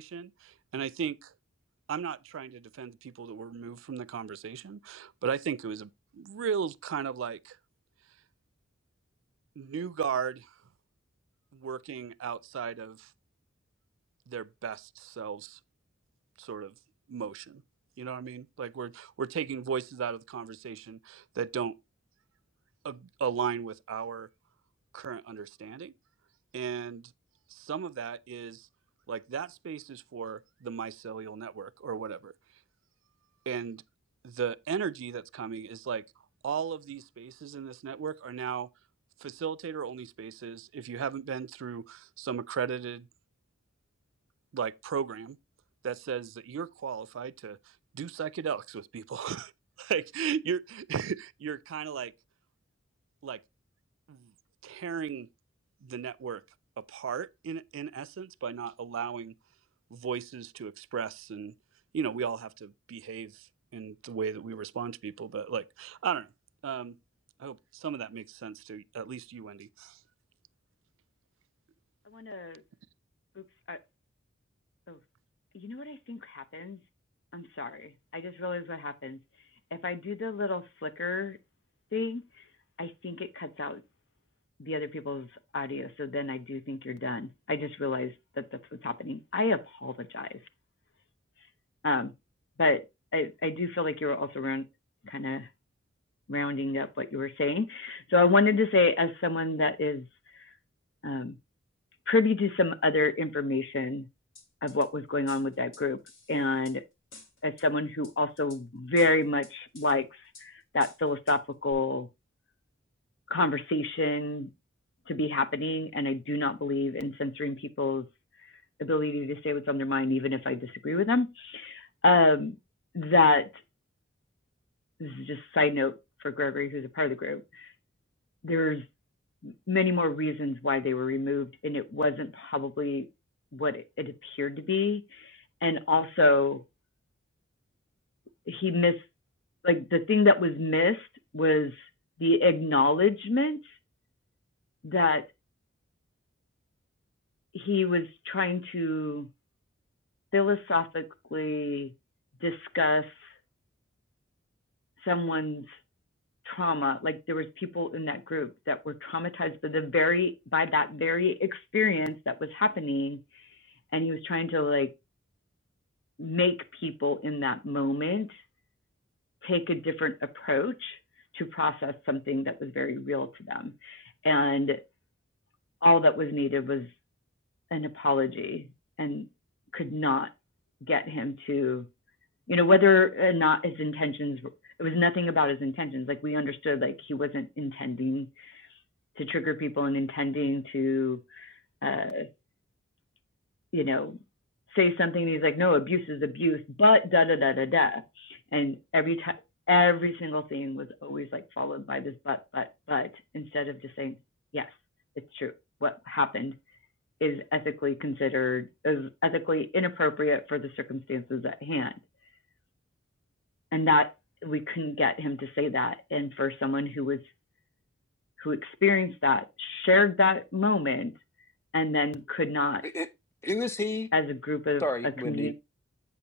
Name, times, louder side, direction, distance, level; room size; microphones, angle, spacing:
voice 1, 0.0-1.3 1.9-7.6 9.6-10.5 11.5-13.1 14.3-15.6 16.4-16.7 17.1-17.6 18.0-21.7 22.8-24.3 24.9-25.9 26.5-27.1 27.5-28.7 29.1-32.3 33.5-33.8 34.2-36.0 36.4-38.7 39.2-43.1 44.5-45.4 45.8-47.6 47.9-49.5 49.8-52.1 53.2-53.4 54.1-54.3 54.6-55.3 55.8-56.4 56.8-59.3 59.9-61.5 61.9-63.5 63.7-66.3 66.6-67.0 67.4-70.0, right 7 dB, 80° right, 0.4 m, -35 dB
voice 2, 72.1-72.6 73.7-73.8 74.9-75.0 75.5-76.8 77.3-79.2 79.8-81.4 81.9-82.2 82.8-83.8 84.6-85.3 85.5-88.4 88.8-90.3 91.8-92.1 92.6-92.8 93.1-94.6 95.0-95.5 96.3-100.0 101.0-101.4 102.1-104.1 104.6-106.0 106.3-106.8 107.4-110.1 110.4-112.1 113.3-114.5 115.1-118.0 118.8-122.6 122.9-123.5 125.0-125.9 126.2-127.7 128.4-128.8 129.4-133.1 133.5-135.3 135.6-136.6 138.5-139.0 139.6-141.1 141.3-141.7 142.2-143.6 144.8-145.2 147.5-149.3 150.3-151.0 151.3-151.9 152.4-153.1 155.0-155.6 156.5-163.2 163.9-164.9 166.2-168.3 169.4-171.0 171.3-174.8 175.8-176.9 177.7-178.7 179.0-179.3 179.7-180.3 180.9-181.9 182.5-184.5 184.8-188.5 189.2-191.5 191.8-192.3 193.7-194.2 194.7-199.3 199.7-203.1 203.3-204.2 204.5-204.7 205.3-205.5 205.8-206.5 207.2-211.9 213.7-214.1 214.4-217.2 218.4-221.1 221.7-222.8 224.1-224.8 225.2-225.5, left 3 dB, 60° left, 0.7 m, -27 dB
sound 1, 104.4-104.9 105.3-106.8 107.1-107.7 108.0-108.6 109.0-110.0 110.3-110.5 110.8-111.4 111.7-111.8, left 3 dB, 90° left, 2.2 m, -51 dB
voice 3, 223.4-224.1 224.8-225.5, left 2 dB, 15° left, 0.4 m, -31 dB
8.3 x 6.9 x 2.9 m
head